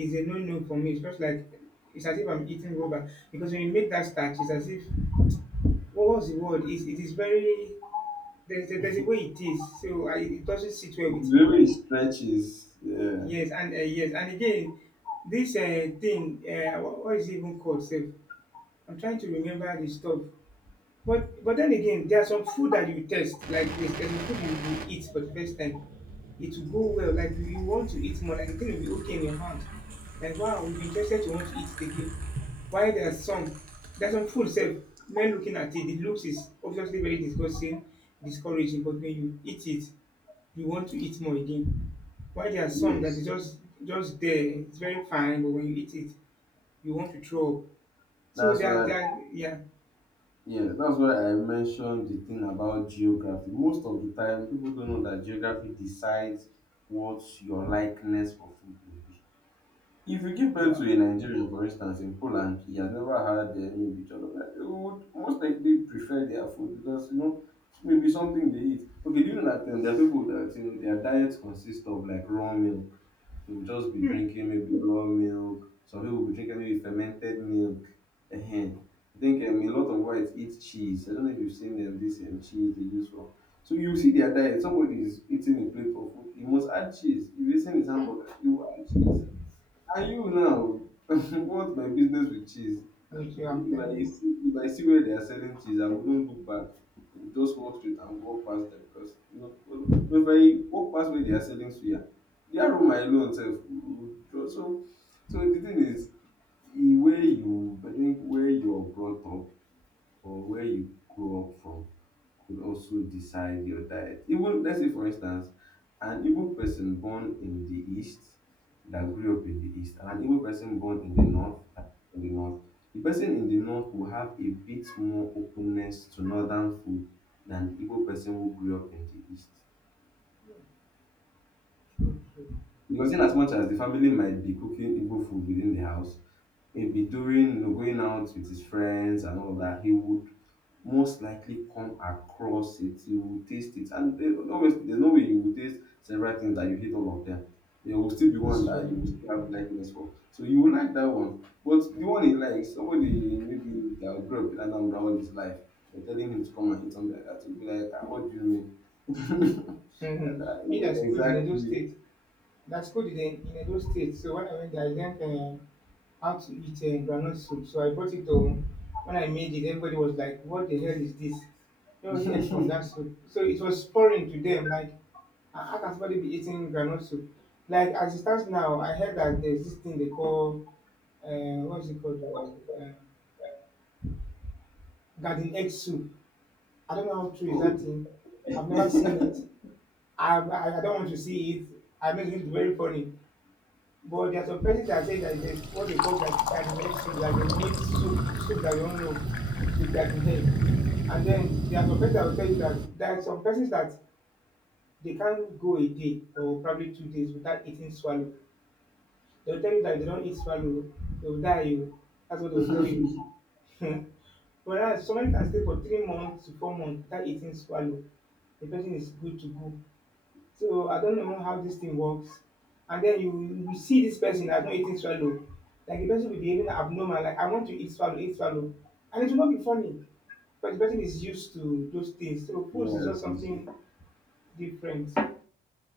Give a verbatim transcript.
It's a no-no for me. It's just like it's as if I'm eating rubber because when you make that starch, it's as if what was the word? It's, it is very there's a, there's a way it is. So I, it doesn't sit well with The me. way it stretches, yeah. Yes, and uh, yes, and again, this uh, thing, uh, what, what is it even called? Self? I'm trying to remember the stuff. But but then again, there are some food that you test. Like there's, there's some food you, you eat for the first time. It will go well. Like you, you want to eat more. Like the thing will be okay in your hand. Like wow, we've been tested to want to eat it again. Why there are some there's some food self when looking at it, it looks is obviously very disgusting, discouraging, but when you eat it, you want to eat more again. Why there are some that is Yes. just just there, it's very fine, but when you eat it, you want to throw up. So That's there, why there, yeah, Yeah, that's why I mentioned the thing about geography. Most of the time, people don't know that geography decides what your likeness for food will be. If you give birth to a Nigerian, for instance, in Poland, he has never had any picture of that. They would most likely prefer their food because you know maybe something they eat. Okay, do you know that um, there are people that you know their diet consists of like raw milk. They will just be drinking maybe raw milk. Some people will be drinking maybe fermented milk. Ehen. I think um, a lot of whites eat cheese. I don't know if you've seen them, this um, cheese they use for. So you see their diet. Somebody is eating a plate of food. He must add cheese. If you're eating his hamburger, you will add cheese. And you now, what's my business with cheese? which I'm If I telling you. see, if I see where they are selling cheese, I wouldn't look back. I would just walk straight and walk past them because you know. But if I walk past where they are selling suya, the aroma alone self would draw. So, so the thing is, the way you, I think where you're brought up or where you grow up from could also decide your diet. Even let's say for instance, an Igbo person born in the east that grew up in the east and an Igbo person born in the north that in the north, the person in the north will have a bit more openness to northern food than the Igbo person who grew up in the east. Because in as much as the family might be cooking Igbo food within the house, maybe during you know, going out with his friends and all that, he would most likely come across it. He will taste it, and there- obviously, there's no way you will taste several things that you hate all of them. There will still be one It's that you will true. still have likeness for. So you will like that one, but the one he likes, somebody maybe that grew up in Anambra all his life, they're telling him to come and eat something like that. He'll be like, ah, "What do you mean?" And, uh, Mm-hmm. Me that's good in Edo exactly. State. That's good in, in Edo State. So when I went there, I learned uh, how to eat uh, granite soup. So I brought it home. When I made it, everybody was like, "What the hell is this?" No, yes, from that soup. So it was pouring to them like, "Ah, how can somebody be eating granite soup?" Like as it stands now, I heard that there's this thing they call uh, what is it called? Uh, uh, garden egg soup. I don't know how true is that Oh, thing. I've never seen it. I, I, I don't want to see it. I mean, it's very funny. But there are some persons that say that there's what they call like garden egg soup, like a meat soup, soup that you don't know with garden egg. And then there are some persons that will tell you that there are some persons that they can't go a day or probably two days without eating swallow. They'll tell you that if they don't eat swallow, they'll die. You. That's what they'll tell you. Whereas somebody can stay for three months to four months without eating swallow, the person is good to go. So I don't know how this thing works. And then you you see this person that's not eating swallow, like the person will be behaving abnormal, like I want to eat swallow, eat swallow. And it will not be funny. But the person is used to those things. So food is just yes, it's, something different.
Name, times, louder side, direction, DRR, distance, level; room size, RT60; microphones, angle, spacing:
voice 1, 0.0-1.4 1.9-7.7 8.5-11.5 13.2-14.7 15.2-18.1 19.0-20.2 21.1-25.8 26.4-29.6 30.2-32.1 32.7-33.5 34.0-34.7 35.1-37.8 38.2-39.9 40.6-41.8 42.4-43.5 43.8-46.0 46.8-47.5 48.4-49.6 57.6-57.7 60.6-60.8 74.0-74.2 88.0-88.1 88.9-89.2 93.1-94.0 99.8-100.0 121.1-121.4 124.8-124.9 126.3-126.4 132.0-132.4 148.4-149.0 153.0-153.1 158.0-158.1 160.0-160.4 160.7-161.8 162.7-165.6 166.2-168.6 169.1-171.4 172.0-173.0 173.3-174.9 175.5-177.2 177.7-180.6 181.2-182.9 184.0-184.1 185.2-186.0 186.9-188.0 188.5-189.3 190.2-191.6 192.0-193.1 194.0-199.2 199.6-200.5 201.1-203.9 205.0-208.3 209.5-210.9 211.2-211.9 212.3-213.0 213.8-214.0 214.7-218.0 218.6-219.7 220.6-222.4 222.9-225.4 225.9-228.7 229.1-230.0 230.6-233.7 234.6-235.3, equal, 5° left, -3 dB, 0.9 m, -29 dB
voice 2, 7.9-8.3 11.1-13.3 15.1-15.2 42.7-43.2 48.4-49.1 50.5-56.4 56.9-58.9 60.1-67.4 67.8-72.8 73.5-75.6 75.9-77.8 78.3-78.7 79.2-83.3 83.7-89.1 89.9-90.8 91.1-92.8 93.2-96.7 97.1-102.0 102.5-104.8 105.3-106.0 106.7-109.4 110.2-110.9 111.2-111.8 112.5-115.4 116.0-118.1 118.8-121.5 122.1-122.5 122.9-127.0 127.5-129.2 132.9-136.1 136.7-140.2 140.8-145.8 146.1-147.4 147.8-150.1 150.4-151.3 151.6-155.6 155.9-158.7 159.1-159.8 160.2-161.8 168.9-169.0 172.1-172.7 180.1-180.2 182.2-182.8 183.4-183.5 187.5-187.8 188.4-189.3 203.1-203.2 212.5-213.3 232.7-233.5, left 1 dB, 20° left, 1 dB, 2.0 m, -28 dB
sound 1, 23.4-34.6 35.0-35.1, right 2 dB, 45° right, 0.9 m, -38 dB
sound 2, 194.9-202.9, right 3 dB, 25° right, 0.5 m, -29 dB
Fill (with liquid), 195.2-201.6, left 10 dB, 60° left, 0.5 m, -34 dB
3.7 x 3.0 x 2.7 m, 0.36 s
cardioid pair, 90°, 20 cm